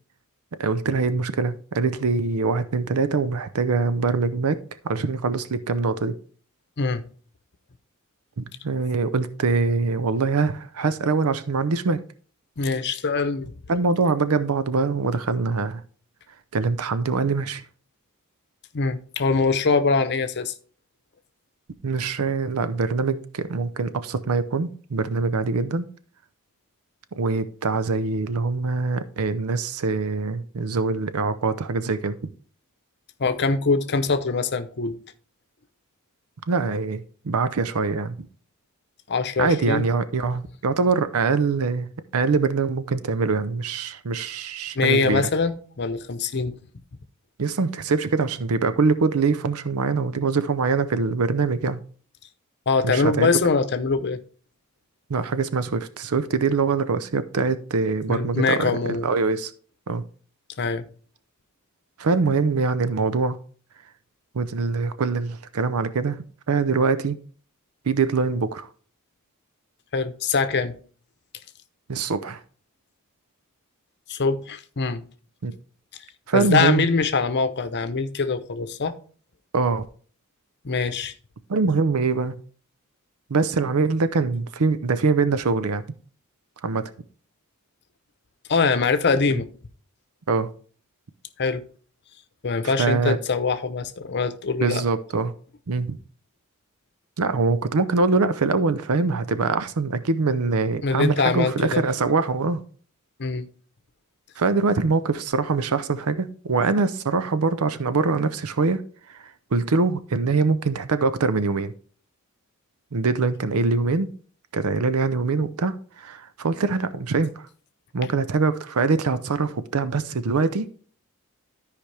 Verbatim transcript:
قلت لها ايه المشكلة، قالت لي واحد اتنين تلاتة ومحتاجة مبرمج ماك علشان يخلص لي الكام نقطة دي. امم. آه، قلت آه، والله ها هسأل أول عشان ما عنديش ماك. ماشي، سأل. فالموضوع بقى جاب بعضه بقى ودخلنا، كلمت حمدي وقال لي ماشي. امم. هو المشروع عبارة عن إيه أساسا؟ مش لا برنامج ممكن أبسط ما يكون، برنامج عادي جدا وبتاع زي اللي هم الناس آه، ذوي الإعاقات حاجات زي كده. هو كام كود، كام سطر مثلا كود؟ لا آه، بعافية شوية يعني. عشرة عادي يعني عشرين؟ يع- يع- يعتبر أقل أقل برنامج ممكن تعمله يعني، مش مش حاجة مية كبيرة. مثلا ولا خمسين؟ لسه ما تحسبش كده عشان بيبقى كل كود ليه فانكشن معينة وليه وظيفة معينة في البرنامج يعني. اه، مش تعمله ببايثون هتعتبر. ولا تعمله بإيه؟ لا حاجة اسمها سويفت. سويفت دي اللغة الرئيسية بتاعت برمجة الماك ال عموما. iOS. اه. أيوة. فالمهم يعني الموضوع وكل الكلام على كده، فدلوقتي في ديدلاين بكرة حلو، الساعة كام؟ الصبح. الصبح. امم. بس ده عميل فالمهم مش على موقع، ده عميل كده وخلاص، صح؟ اه ماشي. المهم ايه بقى، بس العميل ده كان في ده في بيننا شغل يعني عامة. اه، يعني معرفة قديمة. اه. حلو. ما ف ينفعش انت تسوحه مثلا ولا تقول له لا؟ بالظبط اه. مم. لا هو كنت ممكن اقول له لا في الاول، فاهم، هتبقى احسن اكيد من من اللي اعمل انت حاجه وفي عملته الاخر ده. اسوحه اه. امم. فدلوقتي الموقف الصراحه مش احسن حاجه، وانا الصراحه برضو عشان ابرر نفسي شويه قلت له ان هي ممكن تحتاج اكتر من يومين. الديدلاين كان قايل لي يومين، كانت قايله لي يعني يومين وبتاع. فقلت لها لا مش هينفع، ممكن احتاج اكتر. فقالت لي هتصرف وبتاع، بس دلوقتي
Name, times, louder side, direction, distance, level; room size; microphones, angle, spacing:
voice 1, 0.6-4.6 4.8-6.2 8.4-12.0 13.7-15.8 16.5-17.6 21.8-25.9 27.1-32.2 36.5-38.3 39.4-45.3 47.4-51.8 52.8-53.3 55.1-59.5 59.9-60.0 62.0-63.4 64.3-67.2 67.9-68.7 71.9-72.4 75.4-75.5 76.3-76.9 79.5-79.9 81.5-82.4 83.3-85.8 86.6-86.9 89.3-89.4 90.3-90.5 92.6-93.2 94.6-95.3 95.7-96.0 97.2-102.6 104.4-108.8 109.1-111.7 112.9-114.1 114.5-117.4 117.9-120.8, right 4 dB, 75° right, 0.6 m, -23 dB
voice 2, 6.8-7.1 12.6-13.5 18.7-20.5 33.2-35.0 39.1-39.8 44.7-46.6 52.7-54.2 58.1-59.1 60.6-60.8 69.9-70.7 74.1-75.0 76.3-79.0 80.6-81.1 88.5-89.5 91.4-91.6 92.4-94.8 100.8-101.8 103.2-103.5, left 4 dB, 50° left, 0.8 m, -23 dB
13.0 x 5.0 x 3.3 m
head